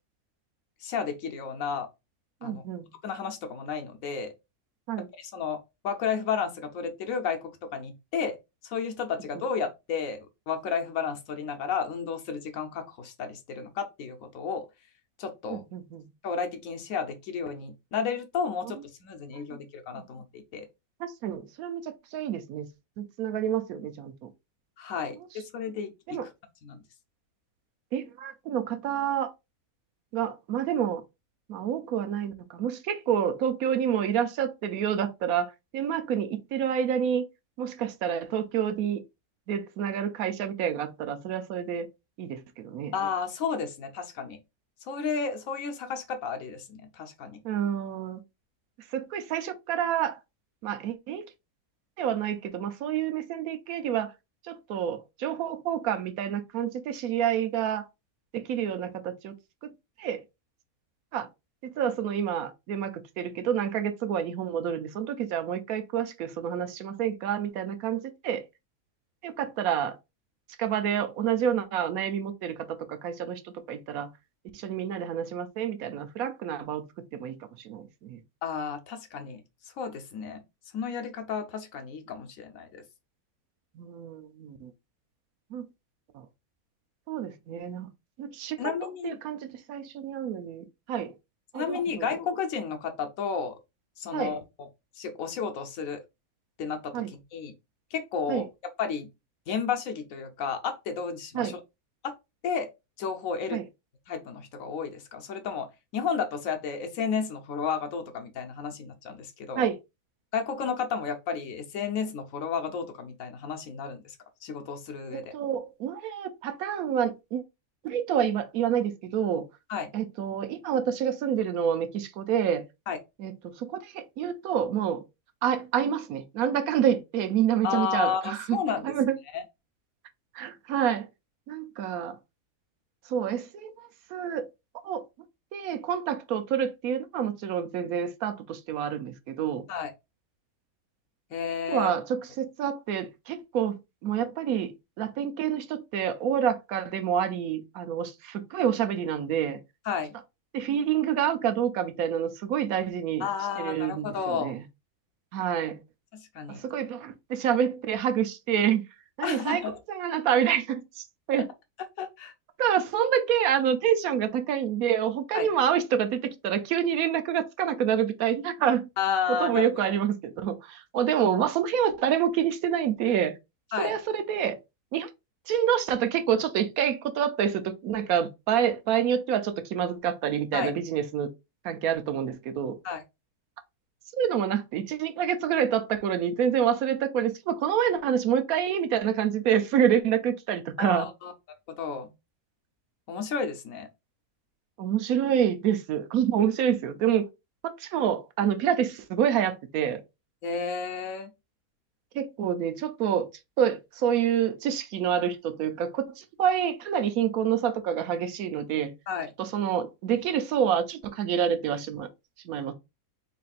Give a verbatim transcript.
シェアできるような、あの、お得な話とかもないので、やっぱりそのワークライフバランスが取れてる外国とかに行って、そういう人たちがどうやってワークライフバランス取りながら運動する時間を確保したりしてるのかっていうことを、ちょっと将来的にシェアできるようになれると、もうちょっとスムーズに営業できるかなと思っていて。確かに、それはめちゃくちゃいいですね。つながりますよね、ちゃんと。はい。で、それでいく感じなんです。デンマークの方が、まあでも、まあ多くはないのか。もし結構東京にもいらっしゃってるようだったら、デンマークに行ってる間にもしかしたら東京にでつながる会社みたいなのがあったら、それはそれでいいですけどね。ああ、そうですね。確かに。それ、そういう探し方ありですね。確かに。うん。すっごい最初から、まあ、営業ではないけど、まあそういう目線で行くよりは、ちょっと情報交換みたいな感じで知り合いができるような形を作って、あ、実はその今、デンマーク来てるけど、何ヶ月後は日本戻るんで、その時じゃあもう一回詳しくその話しませんかみたいな感じで、よかったら、近場で同じような悩み持ってる方とか会社の人とかいたら、一緒にみんなで話しませんみたいなフラッグな場を作ってもいいかもしれないですね。ああ、確かに。そうですね。そのやり方は確かにいいかもしれないです。うん。なんかそうですね。な仕事っていう感じで最初に会うのに。はい。ちなみに外国人の方と、そはい。の、しお仕事をするってなったはい。時に、結はい。構やっぱり現場主義というか、会ってどうしまはしょい。う、会って情報を得はるい。タイプの人が多いですか？それとも、日本だとそうやって エスエヌエス のフォロワーがどうとかみたいな話になっちゃうんですけはど、い。外国の方もやっぱり エスエヌエス のフォロワーがどうとかみたいな話になるんですか？仕事をするえ上っで。と、なるパターンは、んないとは言わ言わないですけど、はい。えっと、今私が住んでるのはメキシコで、はい。えっと、そこで言うと、もう、あ会いますね。なんだかんだ言ってみんなめちゃめちゃああ、そうなんです会う。ね。はい。なんか、そう、エスエヌエス を持ってコンタクトを取るっていうのはもちろん全然スタートとしてはあるんですけど、はい。あとへえ。は直接会って結構もうやっぱりラテン系の人っておおらかでもあり、あの、すっごいおしゃべりなんで、はい。で、フィーリングが合うかどうかみたいなのすごい大事にしてああ、なるるんですよほど。ね。はい。確かに。すごいバーって喋ってハグして、何最高じゃんあなたみたいな感じで。ただそんだけあのテンションが高いんで、他はい。にも会う人が出てきたら急に連絡がつかなくなるみたいなこああ、ともなるほど。よくありますけど、まあ、でも、まあ、その辺は誰も気にしてないんで、そはい。れはそれで、日本人同士だと結構ちょっと一回断ったりすると、なんか場合、場合によってはちょっと気まずかったりみたいなはい。ビジネスの関係あると思うんですけど、はい。そういうのもなくて、いち、にかげつぐらい経った頃に全然忘れた頃に、そういえばこの前の話もう一回みたいな感じですぐ連絡来たりとあか、あ、なるほど。面白いですね。面白いです。面白いですよ。でも、こっちも、あの、ピラティスすごい流行ってて、へえ。結構ね、ちょっと、ちょっとそういう知識のある人というか、こっちの場合、かなり貧困の差とかが激しいので、はい。ちょっとその、できる層はちょっと限られてはしま、しまいます。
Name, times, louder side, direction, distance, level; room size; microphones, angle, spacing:
voice 1, 0.8-1.9 2.4-2.6 3.0-4.3 5.2-5.6 5.8-8.4 8.6-14.6 15.2-15.6 16.2-20.7 24.8-25.2 25.5-26.3 26.6-26.8 42.9-44.4 44.9-47.4 78.4-79.4 79.8-80.4 80.7-82.8 88.6-89.2 91.5-93.5 94.0-94.7 95.0-96.0 96.6-97.5 97.9-98.5 98.8-99.1 99.5-101.6 102.0-102.1 102.4-102.7 103.0-103.6 104.1-105.7 105.9-109.7 110.3-114.2 114.4-115.3 119.7-119.9 122.9-123.0 127.6-128.8 129.3-129.4 139.7-139.9 141.3-141.9 149.9-150.1 153.2-154.6 156.1-156.6 159.2-159.8 161.3-161.4 162.0-162.3 165.3-165.5 169.0-169.7 173.7-173.9 180.5-180.7 182.8-183.0 190.8-191.3 191.7-192.1 193.1-193.9 200.4-201.3 209.1-209.3, left 6 dB, 65° left, 1.2 m, -32 dB
voice 2, 2.4-2.9 4.9-5.1 15.5-16.0 18.8-18.9 19.3-19.6 20.0-20.1 21.0-22.7 23.0-24.3 26.1-26.3 27.9-29.3 30.1-31.0 31.5-37.2 37.6-39.0 39.5-41.9 42.2-42.9 47.4-48.2 48.9-50.2 50.6-51.2 52.0-54.1 54.4-57.9 58.3-59.3 59.6-59.7 60.0-60.2 61.1-61.3 61.6-68.4 69.2-70.0 70.6-74.1 74.5-77.4 77.6-78.2 83.8-84.7 85.5-85.7 86.1-86.2 87.1-87.9 88.2-88.7 89.0-91.1 91.5-92.1 94.1-94.3 96.9-97.1 98.3-98.4 101.3-101.6 103.5-103.6 109.6-109.8 115.1-117.4 117.8-119.5 119.9-122.6 123.2-125.0 125.4-129.2 130.3-131.1 131.5-132.2 133.1-134.5 134.8-135.0 135.5-139.7 141.7-149.6 150.5-153.3 153.6-154.6 155.3-155.8 156.5-158.8 159.2-159.6 159.9-161.5 162.6-168.9 169.4-173.3 173.8-174.6 174.9-175.1 175.5-181.3 181.6-182.8 184.2-191.1 194.8-197.3 197.6-200.0 202.1-203.3 203.6-208.9 209.4-212.1 212.4-212.7, right 9 dB, 75° right, 1.1 m, -28 dB
4.2 x 4.1 x 2.4 m
omnidirectional pair, 1.6 m